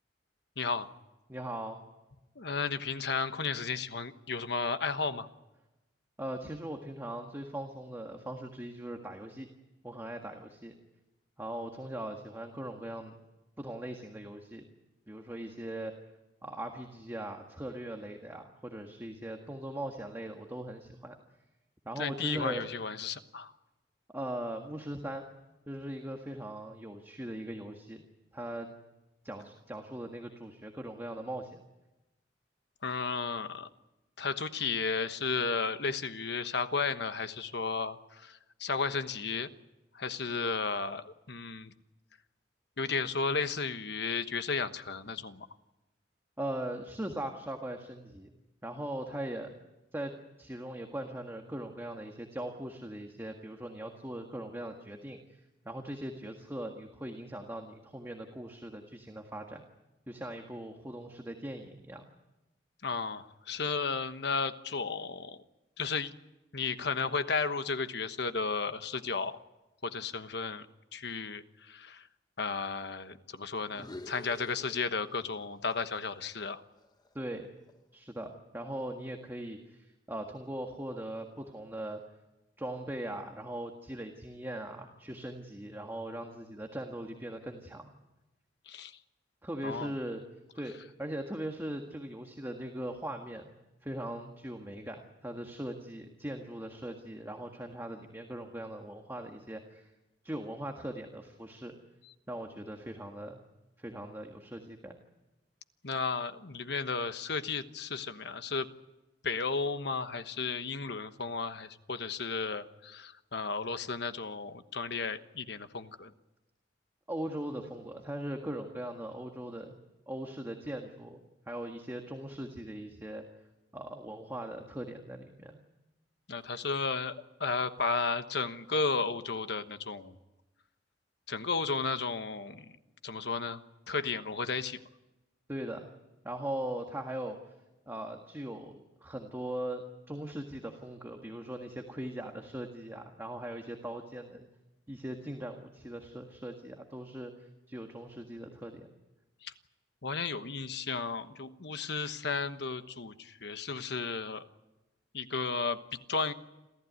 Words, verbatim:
你好，你好，呃，你平常空闲时间喜欢有什么爱好吗？呃，其实我平常最放松的方式之一就是打游戏，我很爱打游戏，然后我从小喜欢各种各样不同类型的游戏，比如说一些啊、R P G 啊策略类的呀，或者是一些动作冒险类的，我都很喜欢。然那你后这个第一款游戏玩是什么？呃巫师三，这是一个非常有趣的一个游戏，它讲讲述的那个主角各种各样的冒险。嗯，它的主体是类似于杀怪呢，还是说杀怪升级，还是嗯，有点说类似于角色养成那种吗？呃，是杀杀怪升级，然后它也在其中也贯穿着各种各样的一些交互式的一些，比如说你要做各种各样的决定，然后这些决策你会影响到你后面的故事的剧情的发展，就像一部互动式的电影一样。嗯，是那种，就是你可能会带入这个角色的视角或者身份去，呃，怎么说呢？参加这个世界的各种大大小小的事啊。对，是的，然后你也可以呃通过获得不同的装备啊，然后积累经验啊，去升级，然后让自己的战斗力变得更强。特别哦，是对，而且特别是这个游戏的这个画面非常具有美感，它的设计、建筑的设计，然后穿插的里面各种各样的文化的一些具有文化特点的服饰，让我觉得非常的非常的有设计感。那里面的设计是什么呀？是北欧吗？还是英伦风啊？还是或者是呃俄罗斯那种专业一点的风格呢？欧洲的风格，它是各种各样的欧洲的欧式的建筑，还有一些中世纪的一些呃文化的特点在里面。那它是呃把整个欧洲的那种整个欧洲那种怎么说呢？特点融合在一起吧。对的，然后它还有呃具有很多中世纪的风格，比如说那些盔甲的设计啊，然后还有一些刀剑的一些近战武器的设设计啊，都是具有中世纪的特点。我好像有印象，就巫师三的主角是不是一个比专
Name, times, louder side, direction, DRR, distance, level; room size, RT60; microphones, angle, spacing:
voice 1, 0.6-0.9 2.3-5.3 22.0-23.5 32.8-33.7 34.2-39.5 39.9-41.7 42.8-45.5 62.8-65.4 65.8-66.1 66.5-69.4 69.8-70.7 70.9-72.1 72.4-76.6 88.7-89.0 89.6-89.9 105.8-108.7 109.2-116.1 126.3-130.2 131.3-132.8 133.0-133.6 133.9-134.8 149.4-149.5 150.0-154.4 155.1-156.3, left 4 dB, 65° left, 10 dB, 1.2 m, -34 dB
voice 2, 1.3-1.8 6.2-9.5 9.8-10.7 11.4-13.1 13.6-14.6 15.1-15.9 16.4-21.1 21.8-22.6 24.1-25.2 25.7-28.0 28.3-28.7 29.2-31.6 46.4-48.3 48.6-49.5 49.9-50.1 50.4-55.4 55.6-59.6 60.1-62.1 77.1-77.5 77.9-82.0 82.6-87.9 89.4-90.2 90.5-93.5 93.8-99.9 100.2-101.8 102.3-103.4 103.8-105.0 117.1-119.7 120.1-121.2 121.5-123.2 123.7-125.6 135.5-135.9 136.2-137.4 137.9-144.5 144.9-148.9, right 1 dB, 15° right, 3 dB, 1.7 m, -40 dB
sound 1, 73.7-75.4 75.7-77.9, left 1 dB, 20° left, 1.0 m, -50 dB
27.5 x 15.0 x 9.5 m, 1.0 s
head